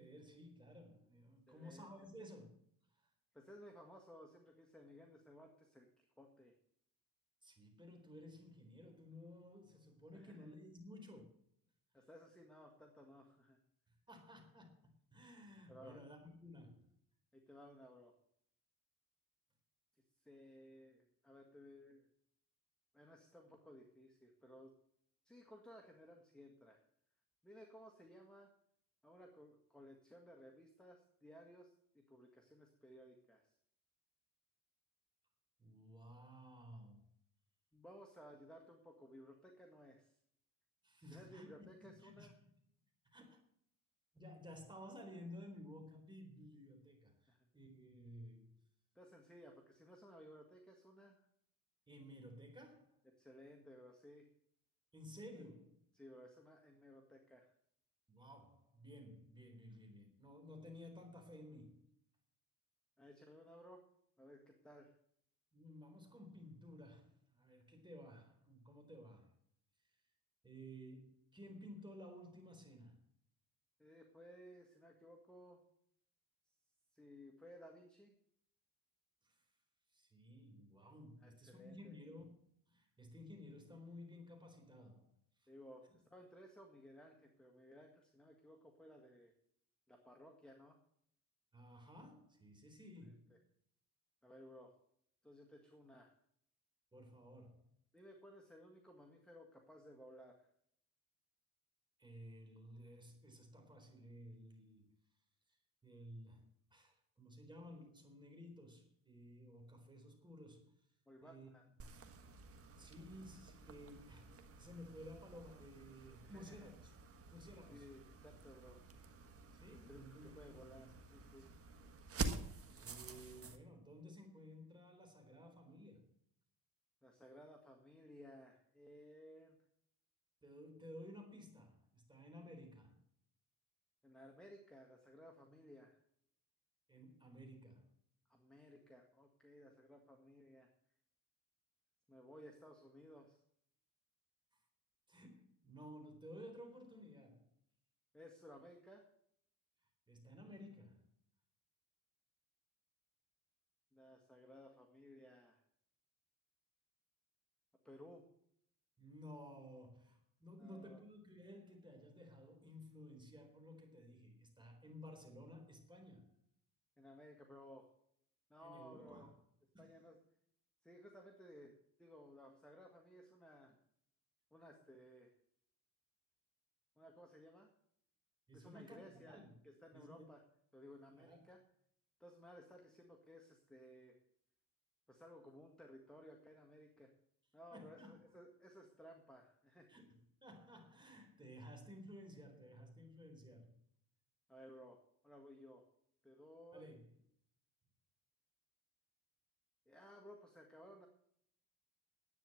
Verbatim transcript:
Sí, claro. ¿Cómo eh, sabes eso? Pues es muy famoso, siempre que dice Miguel de Cervantes, el Quijote. Sí, pero tú eres ingeniero, tú no, se supone que no lees mucho. Hasta eso sí, no, tanto no. Pero bueno, dame una. Ahí te va una, bro. Dice, a ver, te... bueno, eso está un poco difícil, pero sí, cultura general sí entra. Dime cómo se llama a una co colección de revistas, diarios y publicaciones periódicas. ¡Wow! Vamos a ayudarte un poco. Biblioteca no es. ¿No es biblioteca? Es una... Ya, ya estaba saliendo de mi boca biblioteca. Eh... Está sencilla, porque si no es una biblioteca, es una... ¿Hemeroteca? Excelente, bro, sí. ¿En serio? Sí, bro, es una hemeroteca. Wow, bien, bien, bien, bien, bien. No, no tenía tanta fe en mí. Ah, échame una, bro. A ver qué tal. Vamos con pintura. A ver qué te va. ¿Cómo te va? Eh, ¿Quién pintó La Última Cena? Eh, fue, si no me equivoco, si fue Da Vinci. Sí, wow. Este es un ingeniero. Este ingeniero está muy bien capacitado. Digo, estaba entre eso o Miguel Ángel, pero Miguel Ángel, si no me equivoco, fue la de la parroquia, ¿no? Ajá, sí, sí, sí. A ver, bro, entonces yo te echo una. Por favor. Dime cuál es el único mamífero capaz de volar. El, es, eso está fácil. El, el, ¿cómo se llaman? Son negritos eh, o cafés oscuros. O el Batman. Eh, sí, sí, eh, se me fue la paloma. Eh, murciélagos. Murciélagos. Sí, exacto, bro. Sí, pero que puede volar. Sí, sí. Eh, bueno, ¿dónde se encuentra la Sagrada Familia? La Sagrada Familia en... Te doy, te doy una pista. Está en América. En América, la Sagrada Familia. En América. América, ok, la Sagrada Familia. Me voy a Estados Unidos. No, no te doy otra oportunidad. ¿Es Sudamérica? Está en América. La Sagrada Familia. A Perú. No, no, no, no te puedo creer que te hayas dejado influenciar por lo que te dije. Está en Barcelona, España. En América, pero no, bro, España no. Sí, justamente, digo, la Sagrada Familia es una, una, este, una, ¿cómo se llama? Es, es una iglesia que está en Europa, lo digo, en América. Entonces me va a estar diciendo que es, este, pues algo como un territorio acá en América. No, pero eso, eso, eso es trampa. Te dejaste influenciar, te dejaste influenciar. A ver, bro, ahora voy yo. Te doy... Vale. Ya, bro, pues se acabaron.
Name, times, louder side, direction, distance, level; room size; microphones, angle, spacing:
voice 1, 0.0-2.6 3.0-3.1 7.4-11.3 14.1-16.9 35.6-37.1 40.8-41.6 41.8-42.5 43.1-43.4 44.1-48.6 51.9-53.0 54.9-55.8 58.1-61.9 65.5-69.3 70.4-73.0 79.2-79.4 79.9-82.3 82.7-85.1 85.4-85.5 91.5-93.4 96.9-97.7 102.0-104.9 105.8-110.7 111.2-111.5 112.8-116.9 117.3-117.9 119.5-120.9 122.4-126.1 130.4-133.0 136.9-137.9 145.1-147.5 150.1-151.1 159.0-166.3 168.6-169.3 169.7-170.0 178.5-179.5 179.9-180.2 181.1-181.5 187.7-188.2 189.9-193.8 196.7-197.1, equal, 15° right, 4.0 m, -56 dB
voice 2, 1.5-1.9 3.3-6.5 10.1-10.5 11.9-13.6 15.7-16.0 17.3-18.1 20.2-22.1 22.9-24.7 25.3-26.8 27.4-28.5 29.0-33.5 37.7-40.2 41.1-42.3 47.3-47.5 49.0-51.3 53.2-54.3 55.9-57.5 63.0-63.8 64.2-64.9 73.8-75.6 76.5-76.6 76.9-78.1 81.2-81.9 85.5-89.3 89.9-90.8 93.3-93.4 94.2-94.7 95.2-96.2 97.9-100.5 111.1-111.6 116.2-116.7 117.7-118.8 119.7-121.5 127.0-129.6 134.0-136.0 138.3-140.7 142.1-143.4 148.1-149.1 153.9-155.6 157.8-158.2 160.6-161.0 167.0-167.9 168.5-169.3 169.8-170.2 170.8-171.7 172.0-173.8 174.5-175.3 177.0-177.7 178.5-180.4 180.7-181.6 182.2-184.2 185.1-187.1 187.5-189.9 194.5-195.8 196.2-196.9 199.9-201.1, equal, ahead, 1.8 m, -59 dB
sound 1, 111.8-123.6, right 4 dB, 40° right, 1.5 m, -49 dB
11.0 x 9.0 x 7.7 m
cardioid pair, 105°, 35 cm